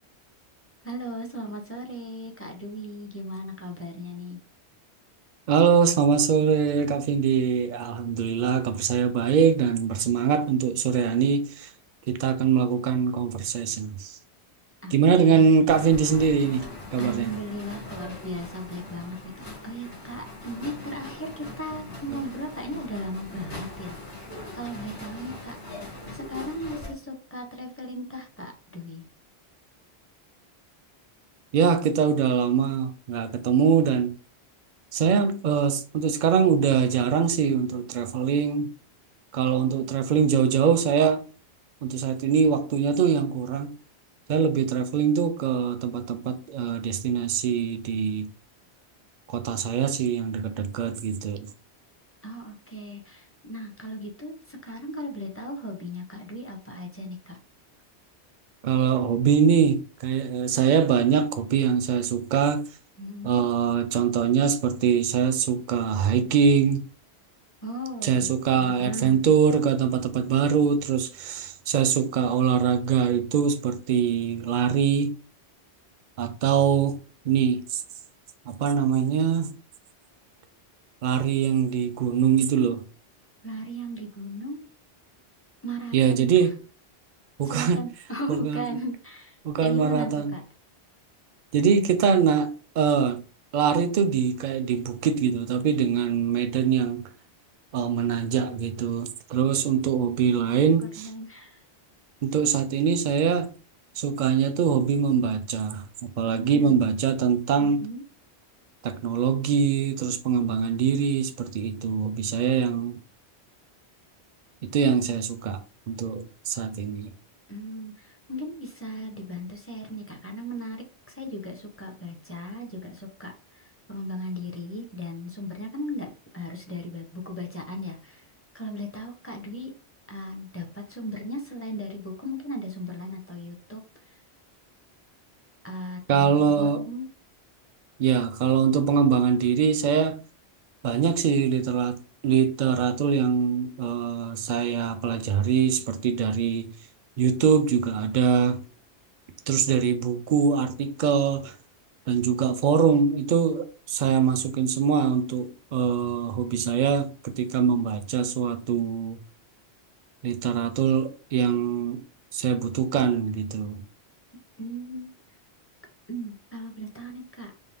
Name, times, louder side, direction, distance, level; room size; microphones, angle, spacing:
voice 1, 0.8-4.4 14.8-15.4 17.0-29.1 52.2-57.4 63.0-63.4 67.6-69.3 83.4-84.6 85.6-86.5 87.4-90.4 100.5-101.6 106.2-106.8 107.6-108.0 117.5-128.3 128.5-129.8 130.1-134.2 135.6-137.1 164.6-165.1 166.1-167.5, equal, 15° left, 0.7 m, -36 dB
voice 2, 5.5-11.7 12.1-14.2 14.9-17.3 31.5-34.1 34.9-38.7 39.3-41.2 41.8-43.7 44.3-48.3 49.3-51.5 58.6-62.6 63.2-66.8 68.0-75.1 76.2-77.0 77.3-77.8 78.5-79.5 81.0-82.8 85.9-86.5 87.4-87.8 88.3-88.7 89.4-90.3 91.5-93.2 93.5-97.0 97.7-101.1 102.2-103.5 104.0-107.9 108.8-113.0 114.6-115.6 115.9-117.1 136.1-136.8 138.0-140.1 140.8-142.0 142.2-146.7 147.2-148.6 149.5-151.5 152.1-159.2 160.2-162.0 162.3-163.8, right 7 dB, 55° right, 0.6 m, -23 dB
sound 1, 15.7-26.9, left 2 dB, 65° left, 2.5 m, -40 dB
5.3 x 2.1 x 3.4 m
omnidirectional pair, 1.1 m